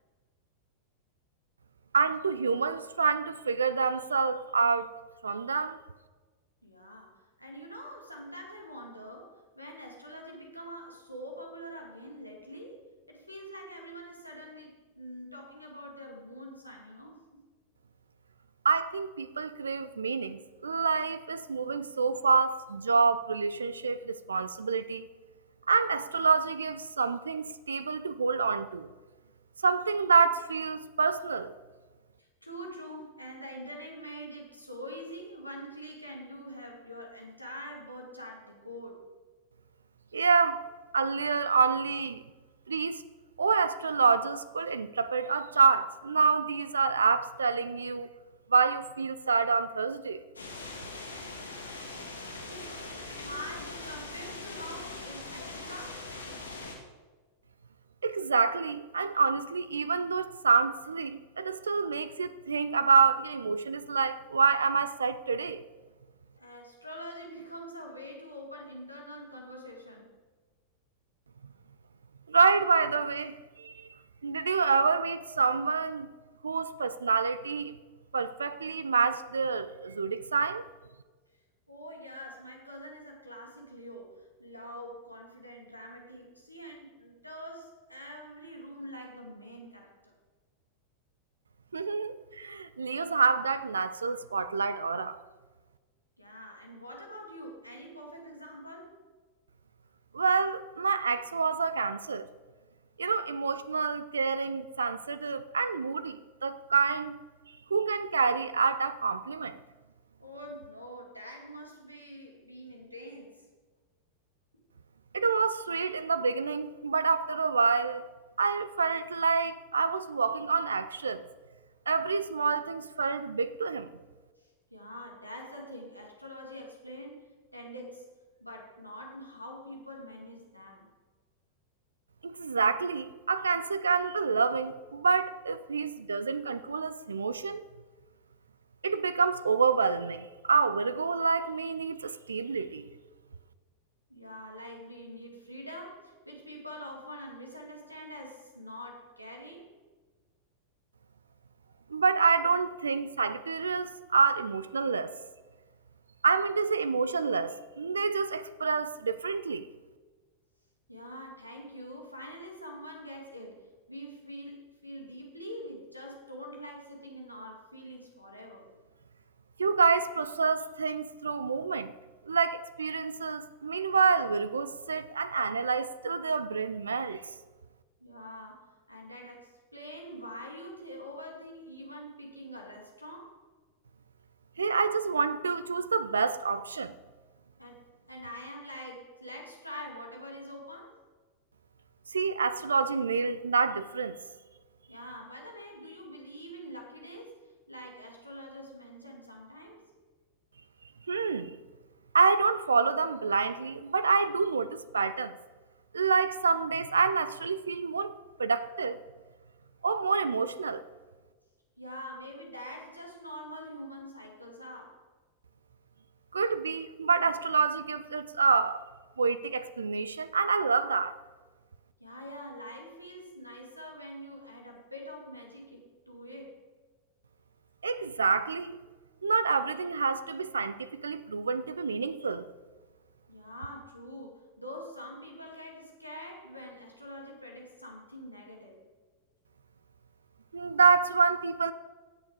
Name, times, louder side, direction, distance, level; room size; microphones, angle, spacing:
voice 1, 1.9-4.9 5.2-5.8 18.6-25.1 25.7-28.9 29.6-31.5 40.1-40.6 40.9-42.2 42.7-43.0 43.4-48.1 48.5-50.2 58.0-65.6 72.3-73.9 74.2-76.1 76.4-77.8 78.1-80.7 91.7-95.2 100.1-102.3 103.0-107.2 107.7-109.6 115.1-118.1 118.4-121.2 121.9-123.9 132.2-137.6 138.8-142.8 151.9-155.1 156.2-159.7 169.6-171.9 172.3-177.2 184.6-186.9 192.1-194.2 201.1-201.6 202.1-205.4 205.9-208.1 208.4-209.0 209.8-210.8 216.3-218.8 219.2-221.2 227.8-228.8 229.2-232.5 240.5-241.7, right 5 dB, 75° right, 0.4 m, -27 dB
voice 2, 6.6-12.8 13.1-17.2 32.2-39.0 52.4-56.0 66.4-70.1 81.7-90.1 96.2-99.0 110.2-113.4 124.4-127.3 127.5-128.0 128.4-130.9 144.1-149.7 160.9-163.6 163.9-168.7 178.0-183.4 187.6-187.8 188.1-191.0 194.9-197.3 197.7-199.9 208.4-208.5 211.8-215.0 222.0-226.6 233.3-238.8, equal, 90° right, 2.3 m, -45 dB
sound 1, 50.4-56.8, left 2 dB, 80° left, 2.2 m, -41 dB
17.5 x 6.7 x 4.9 m
figure-of-eight pair, 90°, 0 cm